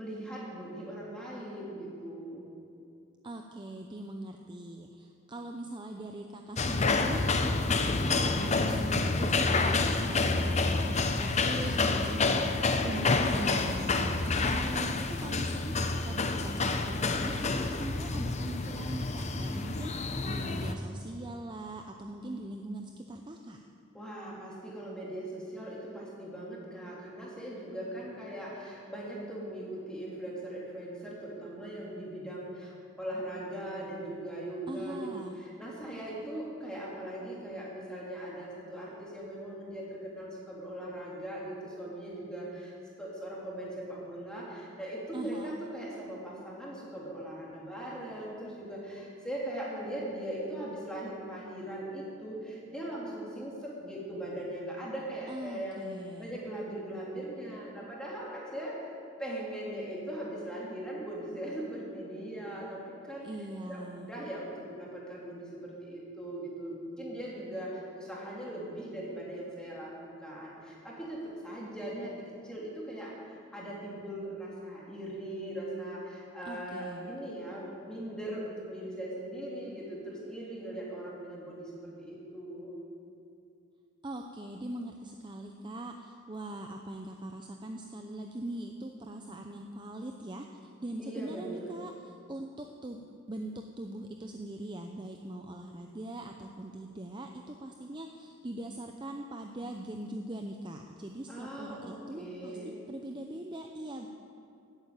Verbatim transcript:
Melihat bu di orang lain gitu. Oke, dimengerti. Kalau misalnya dari Kakak sendiri media sosial lah atau mungkin di lingkungan sekitar Kakak? Wah, pasti kalau media sosial itu pasti banget, Kak. Karena saya juga kan kayak banyak tuh mengikuti influencer-influencer terutama yang di bidang olahraga dan juga yoga gitu. Ah, Nah, saya itu kayak apalagi kayak misalnya ada satu artis yang memang dia terkenal suka berolahraga gitu, suaminya juga sepe seorang pemain sepak bola. Nah, itu mereka tuh ah, kayak sama pasangan suka berolahraga bareng, terus juga saya kayak ngelihat dia itu habis lahir-lahiran itu dia langsung singset gitu badannya, nggak ada kayak saya yang oke. banyak gelambir-gelambirnya. Nah, padahal kan saya pengennya itu habis lahiran body saya seperti dia, tapi kan Iya. nggak mudah ya untuk mendapatkan body seperti itu gitu. Mungkin dia juga usahanya lebih daripada yang saya lakukan. Tapi tetap saja di hati kecil itu kayak ada timbul rasa iri, rasa, Oke. eee, ini ya, minder untuk diri saya sendiri gitu, terus iri ngelihat orang dengan body seperti itu. Oke, dimengerti sekali, Kak. Wah, apa yang Kakak rasakan sekali lagi nih, itu perasaan yang valid ya. Dan Iya sebenarnya nih, bener. Kak, untuk tub bentuk tubuh itu sendiri ya, baik mau olahraga ataupun tidak, itu pastinya didasarkan pada gen juga nih, Kak. Jadi setiap orang Ah, itu oke. pasti berbeda-beda. Iya,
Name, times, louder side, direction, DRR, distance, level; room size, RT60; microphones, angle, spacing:
voice 1, 0.0-2.5 23.9-35.1 35.4-42.7 43.0-55.8 56.2-58.9 59.2-63.3 63.7-69.9 70.2-82.8 91.0-91.8 101.3-102.7, right 1 dB, 5° left, -6 dB, 3.1 m, -40 dB
voice 2, 3.2-7.3 7.7-23.6 34.7-35.4 45.1-45.5 55.3-56.3 63.2-64.1 76.5-77.1 84.0-104.1, right 1 dB, 20° right, 3 dB, 0.6 m, -41 dB
sound 1, 6.6-20.7, left 3 dB, 30° left, 0.7 m, -28 dB
14.0 x 8.8 x 9.0 m, 2.5 s
head